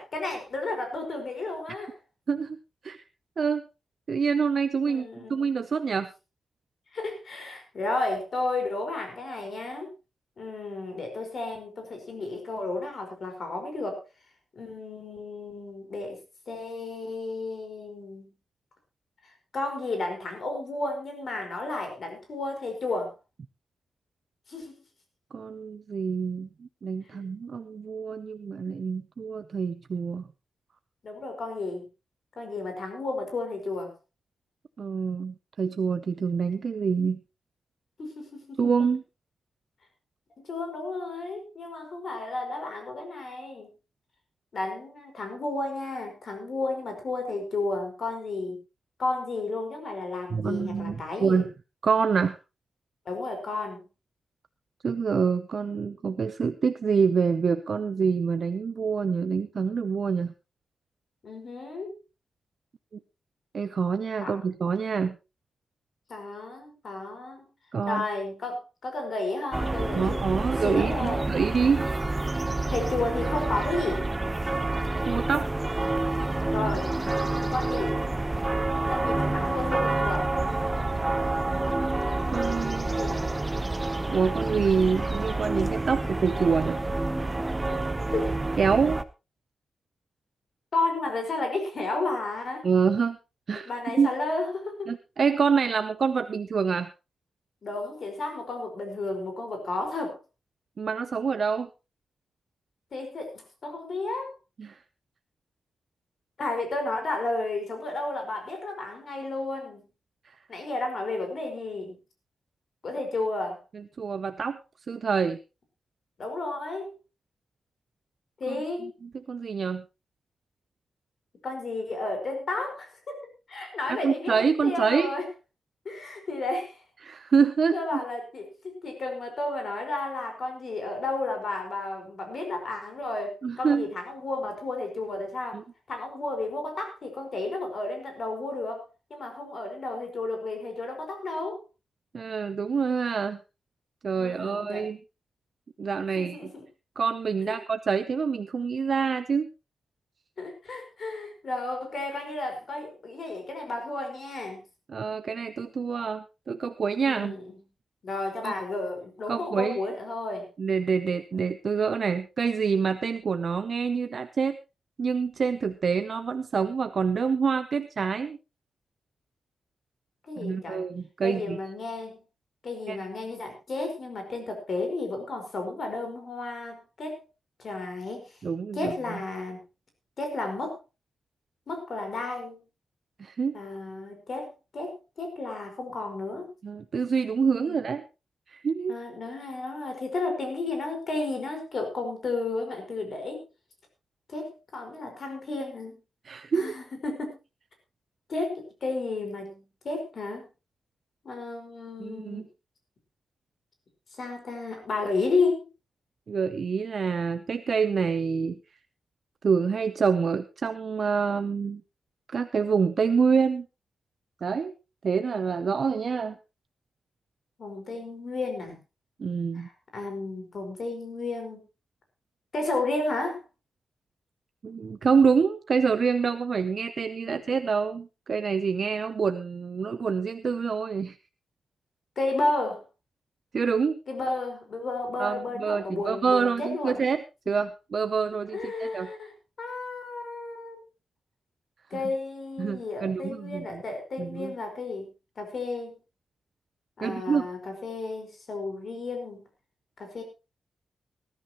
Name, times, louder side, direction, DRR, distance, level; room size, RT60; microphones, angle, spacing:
voice 1, 0.0-1.9 4.9-5.4 6.9-9.9 10.4-14.0 14.5-16.2 16.5-18.3 19.2-23.1 24.5-24.7 27.1-27.2 31.0-31.8 32.4-33.9 38.0-38.6 40.5-43.7 44.5-48.6 49.0-51.5 53.0-53.9 61.2-61.9 64.2-64.3 66.1-67.4 67.9-70.3 70.6-71.2 72.7-74.0 76.5-76.9 77.4-77.9 78.9-80.3 82.8-83.3 87.7-87.8 88.1-88.3 90.7-92.7 93.6-94.9 97.6-100.2 102.9-104.3 106.4-109.8 110.5-112.0 112.8-113.6 116.2-116.9 118.4-118.9 121.4-123.2 123.5-125.2 125.8-126.8 127.7-135.6 135.9-141.6 144.1-144.9 146.2-146.6 147.4-147.5 150.4-154.6 157.0-157.5 158.0-160.5 170.3-170.8 171.2-172.2 172.6-177.2 177.6-178.4 178.7-179.6 180.2-180.8 181.7-182.6 183.5-186.5 187.7-187.8 188.9-193.4 194.3-195.9 196.5-197.4 198.3-200.4 201.2-202.5 204.2-205.7 217.6-218.8 219.5-221.6 222.5-223.4 227.2-227.6 232.2-232.8 234.1-237.0 238.5-239.3 239.6-240.8 241.9-245.1 245.4-246.0 247.0-249.4 250.0-250.2, left 2 dB, 50° left, 4 dB, 5.0 m, -32 dB
voice 2, 2.3-2.6 2.8-3.0 3.4-3.6 4.1-6.1 25.3-30.2 34.8-37.2 38.6-39.0 50.3-51.5 51.8-52.4 54.8-60.3 62.9-63.0 63.5-65.2 67.7-68.0 69.9-71.9 75.1-75.5 82.3-82.9 84.1-86.8 88.6-89.0 92.6-93.2 93.5-94.1 94.9-96.9 100.8-101.7 104.6-104.8 110.2-110.4 113.7-114.6 114.9-115.4 118.5-118.6 118.8-119.8 123.9-125.1 127.0-128.0 133.4-133.9 135.5-135.6 142.1-143.4 144.0-145.0 145.8-146.5 147.0-149.5 154.9-157.3 158.4-158.5 159.3-159.8 160.6-164.6 165.0-168.4 170.4-171.6 172.9-173.0 178.4-179.2 183.2-183.6 186.6-188.0 188.5-189.0 196.2-196.8 202.0-202.5 206.3-208.6 209.4-211.8 212.3-213.7 214.4-214.7 215.0-216.4 219.2-219.7 224.6-231.2 233.5-234.0 235.2-239.1 242.6-243.8 244.2-244.5 247.0-247.5, right 5 dB, 50° right, 10 dB, 0.7 m, -26 dB
sound 1, 69.5-89.0, right 2 dB, 15° right, 0.8 m, -28 dB
19.5 x 13.0 x 3.0 m, 0.28 s
wide cardioid pair, 160°, 0 cm